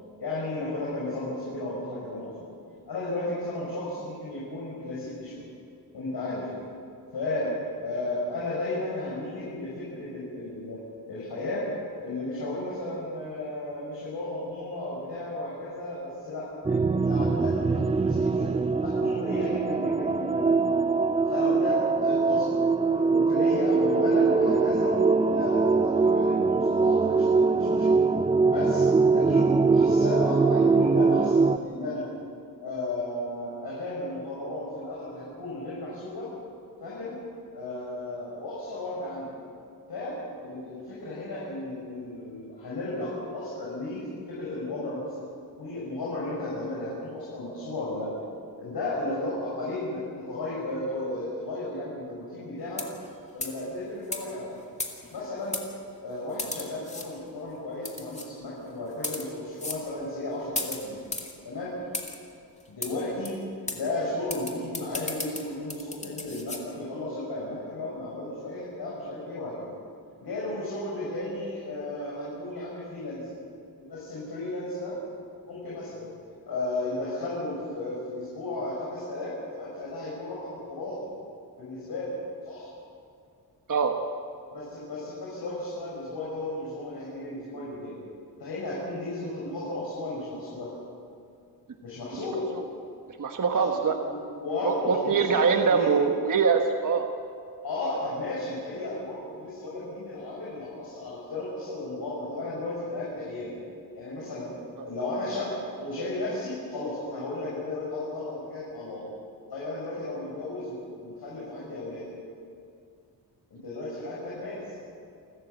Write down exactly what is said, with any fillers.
يعني ناخدها كمثال بسيط كده واوضح لك النقطه دي. انا دلوقتي مثلا شخص ممكن يكون كلاسيكي شويه وانت عارف يعني. فانا دايما هميل لفكره ال- ال- الحياه اللي مش هقول مثلا آه، مش اللي هو مضمونه او بتاع وهكذا، بس لا انا على الاقل نفسيتي هتكون قليله جدا جدا جدا. فلو ده اثر الرفاهيه او الملل وهكذا، آه، اعتقد ان المصطلحات هتشتغل مفيش مشكله. بس اكيد مع السابع هيكون ده احسن ان انا آه، اغامر مغامرات في الاغلب هتكون غير محسوبه، فاهم؟ آه، واخسر وارجع عنها. فالفكره هنا ان ال... ال... هنرجع اصلا لفكره المغامره نفسها، والمغامره اللي انت هتعملها هتكون اصلا مقصوره ولا لا. ده اللي هيتوقف عليه انك تتغير آه، تو- تغير يعني من الروتين بتاعك آه، لفكره معينه. مثلا آه، واحد شغال شغل محترم كويس مهندس في مكتب وهكذا، بيخش له مثلا سي عشرة آلاف جنيه، تمام؟ دلوقتي ده شغل روتيني معاه، بيصحى من الصبح ينزل المكتب يخلص البيانات يقعد مع اخوه شويه بتاع مش عارف ايه وهكذا. جاله شغل تاني آه هنقول يا عم فريلانسنج، بس الفريلانس ده ممكن مثلا آه يدخل له في, في الاسبوع خمس تلاف، تمام؟ فده هيكون رقم خرافي بالنسبه له، صح؟ اه. بس بس في نفس الوقت اشتغل الاسبوع دوت ومش ضامن هيجي لي الاسبوع اللي جاي. فهنا هتكون دي نسبه المخاطره محسوبه ولا مش محسوبه؟ مش مش محسوبه. محسوبة، مش محسوبة خالص، اه لا. و- ممكن ومش يرجع محسوبه يندم ليه؟ و- وييأس. اه. اه طب ماشي، ما هي انا برضه كنت لسه اقول لك مين العامل اللي هيأثر على اختيار اصلا المغامره. طب انا دلوقتي اتنقلت عيالي، يعني مثلا لو انا شاب وشاري نفسي خلاص انا هقول لك ده ده ده اتجاهك مع المغامره. طيب انا دلوقتي لو متجوز ومخلف وعندي اولاد، انت دلوقتي في حياتك ناس،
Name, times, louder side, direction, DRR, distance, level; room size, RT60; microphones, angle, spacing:
voice 1, 0.2-2.5 2.9-5.5 5.9-6.6 7.1-7.5 7.8-10.8 11.1-11.7 12.0-18.5 18.8-20.6 21.2-22.5 22.9-28.0 28.4-29.4 29.7-32.0 32.6-36.3 36.8-37.1 37.5-39.4 39.9-44.0 44.3-45.2 45.6-48.1 48.6-52.8 53.3-54.6 55.1-55.6 56.0-61.0 61.4-61.7 62.7-63.3 63.7-69.7 70.2-73.3 73.8-74.9 75.5-76.1 76.4-81.0 81.6-82.1 82.4-82.7 84.5-87.9 88.4-90.7 91.8-92.4 93.5-95.9 97.6-103.5 103.9-104.5 104.8-109.0 109.5-112.0 113.5-114.6, left 2 dB, 65° left, -6 dB, 6.6 m, -34 dB
sound 1, 16.6-31.6, right 4 dB, 15° right, 0.4 m, -22 dB
sound 2, 52.7-53.1 53.4-53.6 54.1-54.2 54.8-55.2 55.5-55.7 56.4-57.1 57.9-58.3 58.9-59.3 59.6-59.8 60.6-61.3 61.9-62.2 62.8-62.9 63.3-63.4 63.7-63.8 64.3-66.6, left 2 dB, 15° left, 2.3 m, -34 dB
voice 2, 93.2-93.9 94.6-97.0 104.8-104.9, right 5 dB, 50° right, 4 dB, 1.3 m, -23 dB
28.5 x 13.5 x 8.1 m, 2.4 s
wide cardioid pair, 125°, 41 cm